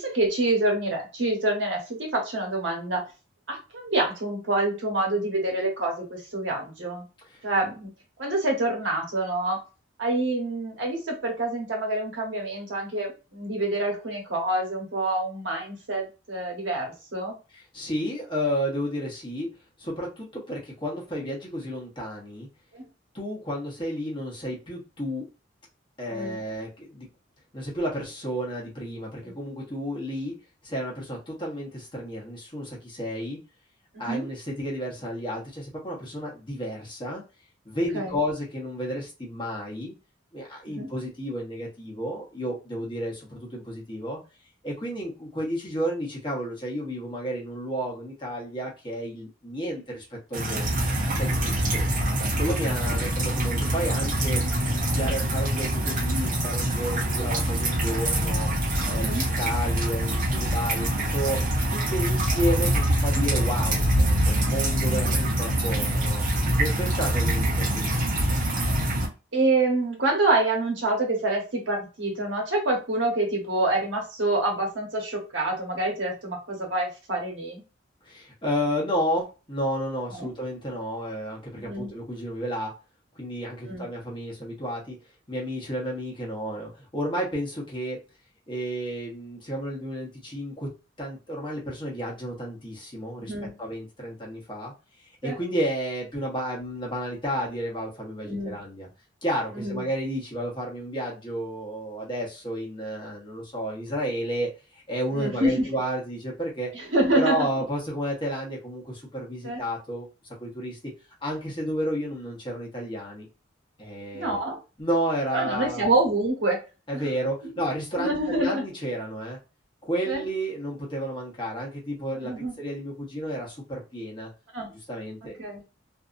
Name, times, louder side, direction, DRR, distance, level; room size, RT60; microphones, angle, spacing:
voice 1, 0.0-3.0 3.5-7.0 7.4-7.9 8.2-9.6 10.0-17.3 22.7-22.9 26.1-26.4 29.2-29.3 34.0-34.2 37.9-38.2 40.7-40.9 51.4-51.8 58.9-59.3 64.9-65.1 69.3-77.6 80.1-80.3 81.6-81.9 83.7-83.8 93.2-93.6 95.2-95.3 98.2-98.6 99.5-99.8 105.1-105.7 106.7-107.5 109.4-109.6 114.1-114.6 115.3-116.6 116.9-117.1 117.4-117.5 118.0-118.7 120.1-120.2 122.2-122.5 124.5-124.7 125.2-125.6, right 2 dB, 70° right, 0 dB, 1.2 m, -27 dB
voice 2, 17.5-19.5 19.8-22.5 23.1-25.3 26.0-27.1 27.5-30.3 30.6-33.4 34.0-37.2 37.6-39.9 40.3-44.2 44.6-51.8 52.4-54.4 54.9-58.5 58.9-61.4 61.7-68.0 78.0-82.7 83.1-85.0 85.3-88.0 88.5-90.7 91.0-93.3 93.6-94.7 95.2-98.9 99.2-106.7 107.2-110.1 110.4-110.8 111.2-113.3 113.8-114.4 114.8-115.8 116.9-119.4 119.8-124.3 124.7-125.3, equal, 25° left, -3 dB, 1.0 m, -31 dB
sound 1, 50.3-69.1, right 1 dB, 45° right, 0.9 m, -25 dB
2.7 x 2.4 x 2.5 m, 0.30 s
head